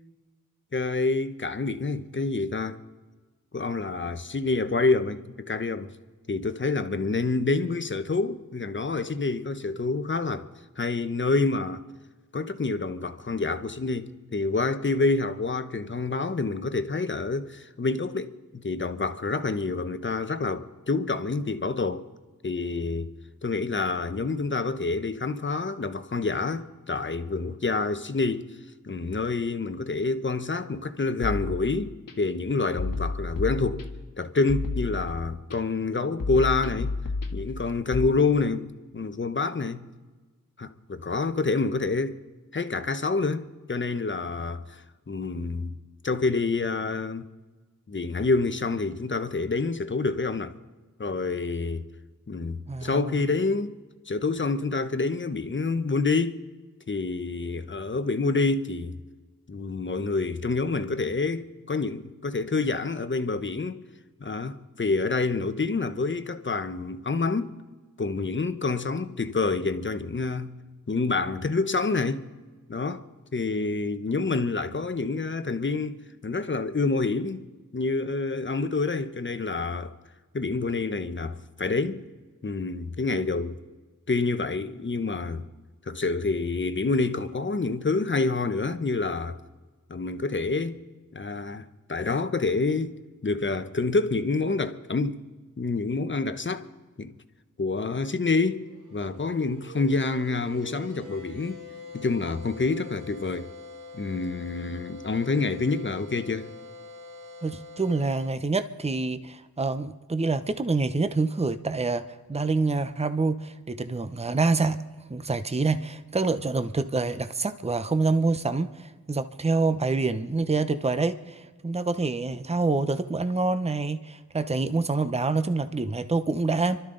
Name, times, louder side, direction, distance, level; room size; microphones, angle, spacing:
voice 1, 0.7-2.8 3.5-5.9 6.3-10.5 10.8-11.8 12.3-22.1 22.4-23.1 23.4-28.5 28.8-33.8 34.2-37.0 37.3-39.8 40.6-42.2 42.5-45.7 46.0-47.2 47.9-50.5 51.0-51.8 52.3-53.8 54.1-56.4 56.9-59.0 59.5-63.8 64.2-67.5 68.0-70.6 70.9-72.3 72.7-73.0 73.3-76.0 76.2-77.5 77.7-79.9 80.3-82.0 82.4-83.6 84.1-85.5 85.9-89.4 89.9-90.8 91.1-95.2 95.6-96.7 97.0-97.1 97.6-98.7 98.9-101.6 101.9-103.5 103.9-106.5, left 3 dB, 35° left, 1.0 m, -27 dB
sound 1, 31.2-32.1 32.8-34.1 34.5-35.6 36.2-38.1, left 3 dB, 75° left, 1.6 m, -31 dB
voice 2, 52.7-53.2 107.4-112.0 112.3-114.8 115.1-126.8, right 3 dB, 20° right, 0.8 m, -26 dB
sound 2, 98.2-108.3, left 2 dB, 65° right, 2.0 m, -45 dB
29.0 x 12.5 x 3.9 m
cardioid pair, 60°, 34 cm